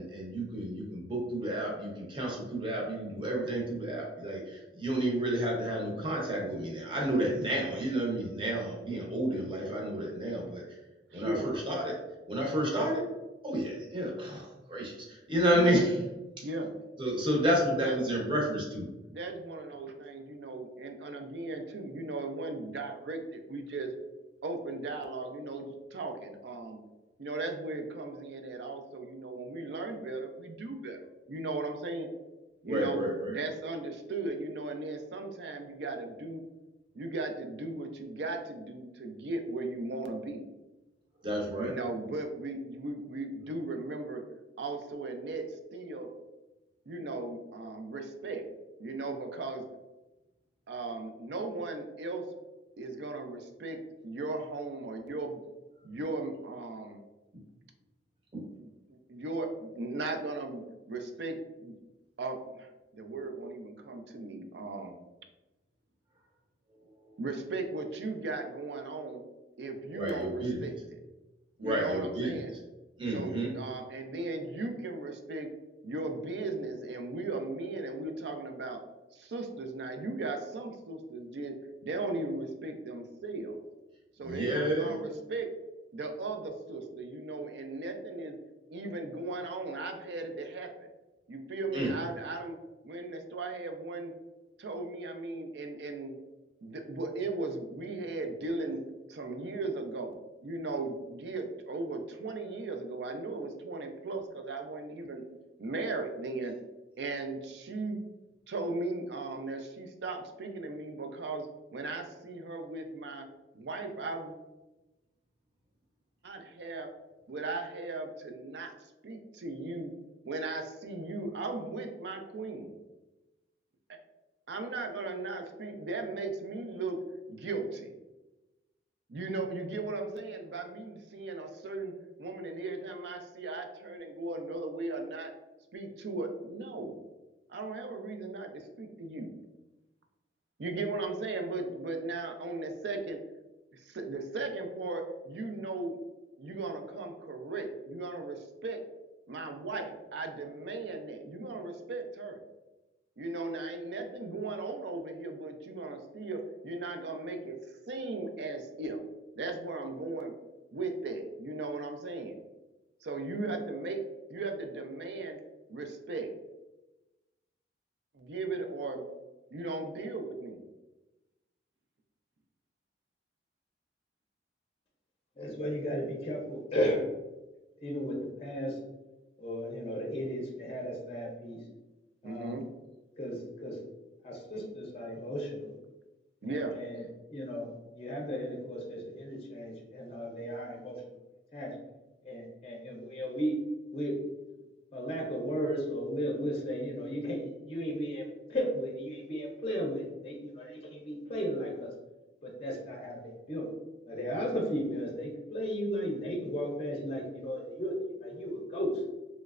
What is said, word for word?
and you can you can book through the app, you can cancel through the app, you can do everything through the app. Like, you don't even really have to have no contact with me now. I know that now, you know what I mean? Now, being older in life, I know that now. But when I first started, when I first started, oh yeah, you know, oh, gracious, you know what I mean? Yeah. So so that's what that was in reference to. That's one of those things, you know, and, and again too, you know, it wasn't directed. We just open dialogue, you know, talking. Um, you know, that's where it comes in at also, you know, when we learn better, we do better. You know what I'm saying? You right, know, right, right. That's understood, you know, and then sometimes you gotta do you got to do what you got to do to get where you wanna be. That's right. You know, but we we, we do remember also in that still, you know, um, respect, you know, because um, no one else is gonna respect your home or your your um you're not gonna respect uh the word won't even come to me. Um respect what you got going on if you right, don't respect business. It. You right, know what I'm business. Saying? Mm-hmm. So um and then you can respect your business, and we are men and we're talking about sisters. Now you got some sisters just they don't even respect themselves. So they're yeah. not gonna respect the other sister, you know, and nothing is even going on. I've had it to happen. You feel me? Mm. I I don't when the store I had one told me, I mean, and and th- it was we had dealing some years ago, you know, year over twenty years ago. I knew it was twenty plus because I wasn't even married then, and she told me um that she stopped speaking to me because when I see her with my wife, I I'd have what I have to not speak to you when I see you. I'm with my queen. I'm not gonna not speak. That makes me look guilty. You know, you get what I'm saying? By me seeing a certain woman and every time I see her, I turn and go another way or not speak to her. No, I don't have a reason not to speak to you. You get what I'm saying? But but now on the second, the second part, you know, you're gonna come correct. You're gonna respect my wife. I demand that. You're gonna respect her. You know, now ain't nothing going on over here, but you're gonna still, you're not gonna make it seem as if. That's where I'm going with that. You know what I'm saying? So you have to make, you have to demand respect. Give it or you don't deal with me. That's why you got to be careful, even with the past or, you know, the idiots. You can have that side piece. Um, because mm-hmm. because our sisters are emotional. Yeah. And, you know, you have that intercourse, there's an interchange, and uh, they are emotionally attached. And and, and we, and we, we, for lack of words, or we'll, we'll say, you know, you can't, you ain't being pimped with, you ain't being played with. They, you know, they can't be played like us. But that's not how they built. Now, there are other females, they can play you like, they can walk past you like, you know, you like you a ghost.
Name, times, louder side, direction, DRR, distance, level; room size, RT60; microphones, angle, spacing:
voice 1, 0.0-10.8 11.1-12.0 12.3-13.0 13.4-16.0 16.4-16.5 17.0-18.9 32.6-33.3 41.2-41.7 58.3-58.5 67.1-67.2 70.0-70.7 71.6-72.4 73.0-73.5 84.2-85.0 91.7-91.9, right 1 dB, 30° right, -2 dB, 0.8 m, -31 dB
voice 2, 11.1-11.5 15.5-15.8 16.4-16.7 17.4-18.0 19.1-23.9 24.4-26.8 27.2-31.0 31.3-32.1 32.6-36.4 37.0-40.4 41.6-44.2 44.6-46.1 46.9-48.4 48.8-49.6 50.7-52.2 52.8-55.4 55.8-57.0 58.5-61.7 62.2-64.9 67.2-69.2 69.6-70.7 71.6-72.5 73.1-75.5 75.8-78.8 79.1-81.5 81.8-83.6 84.2-85.5 85.9-88.4 88.7-90.9 91.3-92.6 92.8-94.1 94.6-96.2 96.6-98.8 99.1-100.1 100.4-105.2 105.6-106.5 107.0-108.0 108.5-111.5 111.7-113.3 113.5-114.3 116.2-116.9 117.3-118.8 119.0-119.9 120.2-122.7 123.9-124.0 124.5-127.0 127.3-127.9 129.1-131.9 132.2-135.3 135.7-136.9 137.5-139.3 140.6-143.2 143.7-146.0 146.4-148.8 149.3-152.4 153.2-157.6 157.9-159.0 159.4-160.3 160.7-162.3 163.0-164.0 164.3-165.4 165.7-166.3 168.1-169.0 169.5-170.6 182.2-182.6 186.4-186.7, right 3 dB, 70° right, 5 dB, 0.5 m, -37 dB
voice 3, 175.4-177.0 177.8-178.7 179.4-181.6 182.2-182.6 183.2-183.8 184.2-185.7 186.5-191.0 191.5-191.7 192.2-193.5 193.9-194.2 194.9-201.9 202.4-203.7 204.1-208.0 208.2-208.9, equal, 35° left, 0 dB, 0.5 m, -35 dB
3.1 x 3.1 x 2.4 m, 1.0 s
head